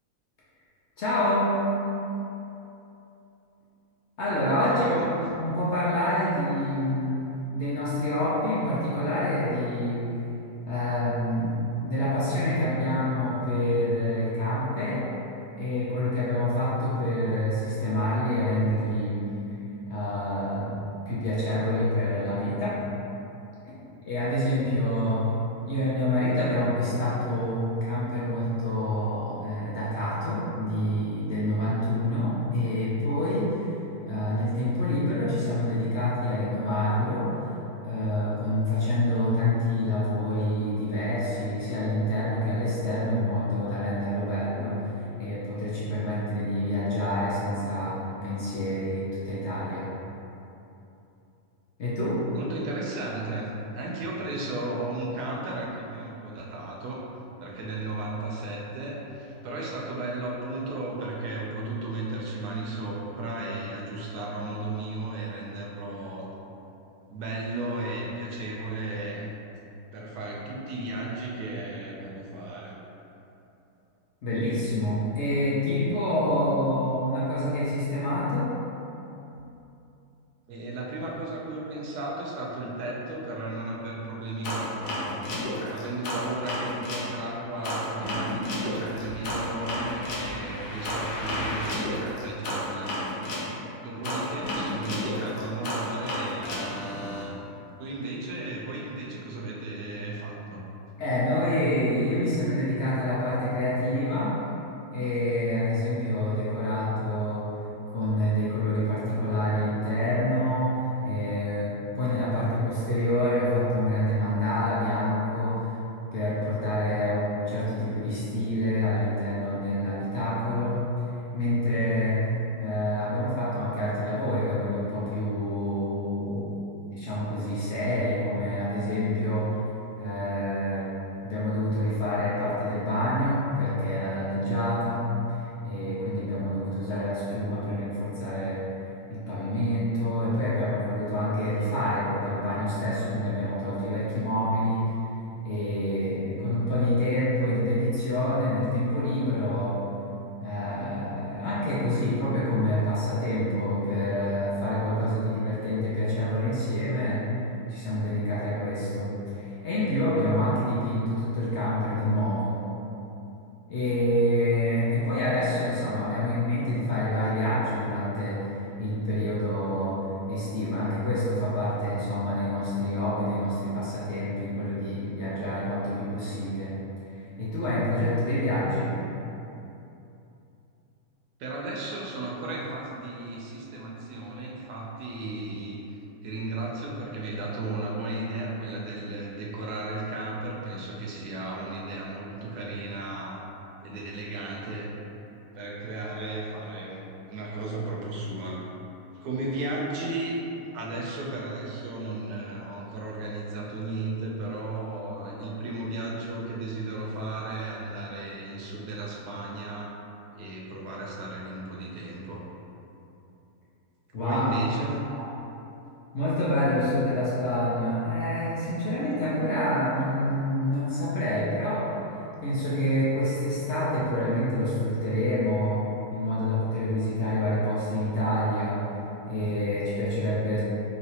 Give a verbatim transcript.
Ciao, allora oggi voglio un po' parlare di, mh, dei nostri hobby, in particolare di, ehm, della passione che abbiamo per eh, i camper e quello che abbiamo fatto per eh, sistemarli e renderli eh, più piacevoli per la vita. E ad esempio io e mio marito abbiamo acquistato un camper molto eh, datato di- del novantuno e poi eh, nel tempo libero ci siamo dedicati a rinnovarlo eh, con- facendo tanti lavori diversi sia all'interno che all'esterno in modo da renderlo bello e poterci permettere di viaggiare senza pensieri in tutta Italia. E tu? Molto interessante. Anch'io ho preso ho un camper, anche il mio è un po' datato perché è del novantasette, però è stato bello appunto perché ho potuto metterci mani sopra e aggiustarlo a modo mio e renderlo bello e piacevole per fare tutti i viaggi che voglio fare. Bellissimo. E tipo una cosa che hai sistemato? E la prima cosa a cui ho pensato è stato il tetto per non avere problemi con l'acqua, avendo paura che un po' l'acqua mi prenda il microfono e rischio di cazzeggiarmi. Dopodiché mi sono dedicato a muovere. E tu invece, voi invece cosa avete fatto? Eh, noi, io mi sono dedicata alla parte creativa e ad esempio ho decorato con dei colori particolari l'interno, e poi nella parte posteriore ho fatto un grande mandala bianco per portare a un certo tipo di stile all'interno dell'abitacolo, mentre eh, abbiamo fatto anche altri lavori, lavori un po' più, diciamo così, seri, come ad esempio eh, abbiamo dovuto rifare parte del bagno perché era danneggiata e quindi abbiamo dovuto usare la schiuma per rinforzare il pavimento e poi abbiamo voluto anche rifare proprio il bagno stesso, quindi abbiamo tolto i vecchi mobili e con un po' di tempo e di dedizione nel tempo libero, eh, anche così proprio come passatempo per eh, fare qualcosa di divertente e piacevole insieme, ci siamo dedicati a questo. E in più abbiamo anche dipinto tutto il camper di nuovo. E, e poi adesso insomma abbiamo in mente di fare vari viaggi durante il periodo estivo. Anche questo fa parte insomma dei nostri hobby, dei nostri passatempi, quello di viaggiare quanto più possibile. E tu hai in progetto dei viaggi? Per adesso sono ancora in fase di sistemazione, infatti ti ringrazio perché mi hai dato una buona idea, quella del decorare il camper, penso che sia un'idea molto carina ed elegante per creare e fare una cosa proprio sua. Come viaggi, adesso per adesso non eh, ho ancora organizzato niente, però il primo viaggio che desidero fare è andare in sud della Spagna e provare a stare lì un po' di tempo. Voi Wow, invece? molto bello il sud della Spagna. Eh, sinceramente ancora non, non saprei, però penso che quest'estate probabilmente lo sfrutteremo in modo da poter visitare vari posti in Italia e ci piacerebbe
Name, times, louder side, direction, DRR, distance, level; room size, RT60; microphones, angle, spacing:
voice 1, 1.0-1.7 4.2-7.2 7.5-10.2 10.6-15.1 15.5-19.3 19.9-20.8 21.1-22.9 23.6-23.7 24.1-25.3 25.7-33.6 34.0-37.6 37.8-49.9 51.8-52.2 74.2-78.5 101.0-104.4 104.9-107.5 107.9-115.8 116.1-120.8 121.3-122.3 122.6-126.5 126.9-129.5 130.0-130.9 131.2-138.7 139.1-145.0 145.4-149.8 150.4-157.3 157.7-162.6 163.7-176.8 177.1-179.0 214.1-214.5 216.1-221.9 222.4-225.8 226.1-228.9 229.3-230.6, left 1 dB, 60° left, -9 dB, 0.8 m, -27 dB
voice 2, 4.7-5.1 52.3-53.5 53.7-57.0 57.4-66.3 67.1-69.3 69.9-72.8 80.5-85.3 85.7-93.5 93.8-97.3 97.8-100.6 181.4-193.4 193.8-194.9 195.5-197.0 197.3-198.6 199.1-200.4 200.7-209.9 210.3-212.4 214.2-215.3, right 2 dB, 90° right, -3 dB, 1.2 m, -34 dB
sound 1, 84.4-87.1 87.6-93.5 94.0-97.2, left 1 dB, 90° left, 1.2 m, -32 dB
3.1 x 2.8 x 2.8 m, 2.9 s
omnidirectional pair, 1.6 m